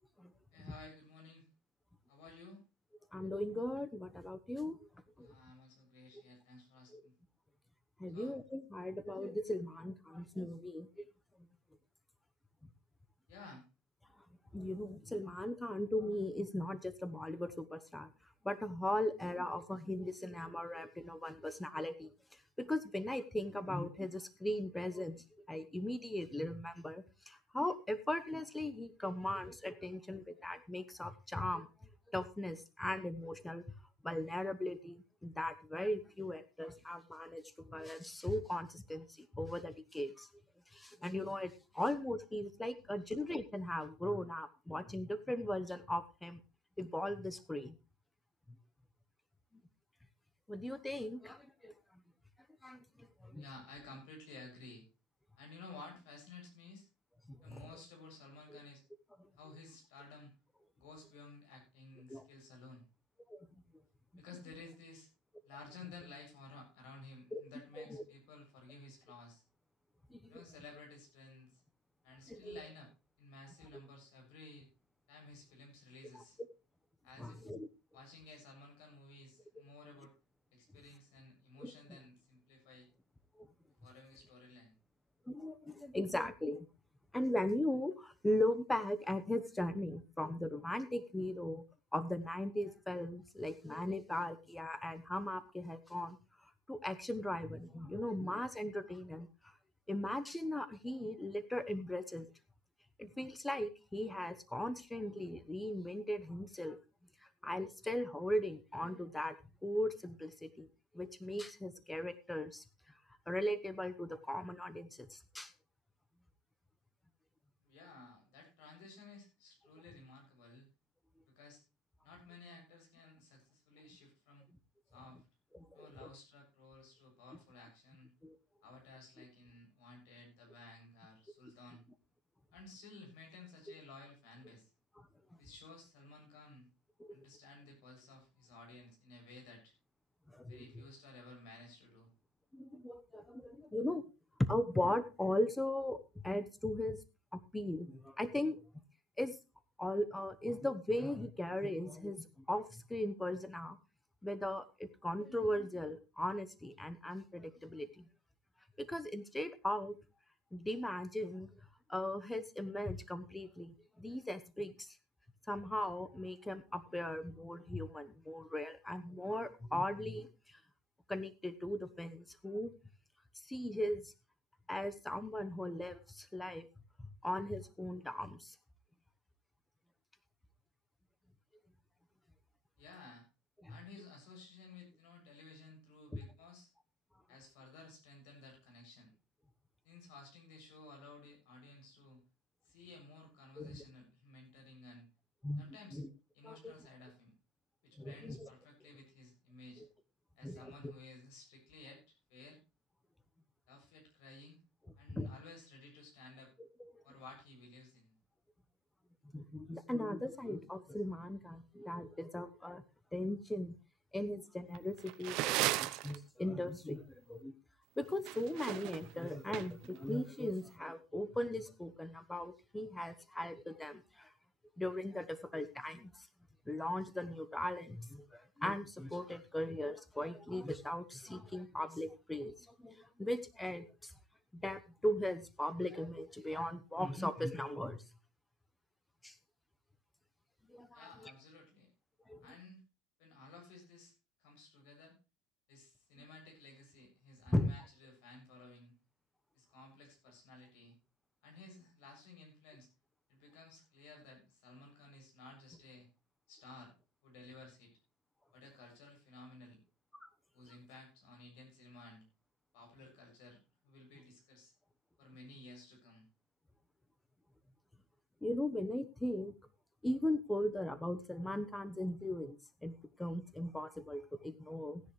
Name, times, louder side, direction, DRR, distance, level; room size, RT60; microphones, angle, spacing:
voice 1, 0.5-1.5 2.1-2.6 5.2-7.1 8.1-8.3 13.3-13.6 43.1-43.2 53.4-54.8 55.4-56.9 57.4-58.8 59.3-60.3 60.8-62.8 64.2-65.1 65.4-69.4 70.3-71.6 72.0-72.9 73.2-74.7 75.1-76.4 77.0-77.4 77.9-80.1 80.5-82.9 83.8-84.7 117.6-120.7 121.3-121.6 122.0-124.4 124.9-125.3 125.7-128.1 128.6-131.8 132.5-134.7 135.4-136.7 137.1-139.7 140.5-142.1 182.8-183.2 183.7-186.7 187.3-189.1 189.8-192.2 192.6-195.1 195.6-196.0 196.3-197.3 197.8-199.8 200.4-202.6 203.7-204.6 205.0-206.5 207.0-208.1 240.9-241.9 242.4-242.8 243.2-245.1 245.7-248.9 249.5-250.9 251.4-252.9 253.3-256.1 256.5-256.9 257.2-257.9 258.5-259.8 260.5-262.2 262.7-263.6 263.8-264.7 265.2-266.2, left 3 dB, 75° left, 1 dB, 7.5 m, -55 dB
voice 2, 3.1-4.8 5.2-5.3 6.9-7.0 8.0-11.0 14.5-18.1 18.4-22.1 22.6-31.7 32.1-33.6 34.0-40.3 40.7-46.4 46.8-47.8 50.5-51.7 52.6-53.4 57.3-57.6 62.1-62.2 63.3-63.5 64.1-64.2 67.3-67.4 67.8-68.0 70.1-70.4 72.3-72.6 77.2-77.7 81.6-81.7 83.4-83.5 85.3-86.7 87.1-91.6 91.9-96.2 96.7-99.3 99.9-102.3 103.0-106.8 107.4-109.3 109.6-110.7 110.9-112.6 113.3-115.5 125.5-125.9 128.2-128.4 137.0-137.1 140.3-140.6 142.5-144.0 144.4-147.0 147.3-148.6 149.2-149.4 149.8-153.8 154.2-158.0 158.8-159.9 160.5-161.5 161.9-165.0 165.5-170.3 171.1-172.7 173.4-174.1 174.7-176.7 177.0-178.5 183.6-183.7 186.1-186.2 193.6-193.8 195.4-195.6 195.9-196.1 196.4-196.7 198.0-198.5 200.4-200.7 205.1-205.3 206.9-207.0 209.3-212.8 213.1-213.7 214.1-217.5 218.0-224.3 224.8-226.3 226.7-234.1 234.5-238.0 239.2-239.3 240.7-241.3 242.3-242.4 247.5-247.7 260.2-260.3 268.4-269.5 270.0-275.0, left 1 dB, 5° left, 13 dB, 1.1 m, -38 dB
sound 1, 214.7-216.2 218.1-219.9, right 16 dB, 60° right, 0.8 m, -35 dB
16.0 x 10.5 x 3.2 m, 0.29 s
cardioid pair, 150°, 0 cm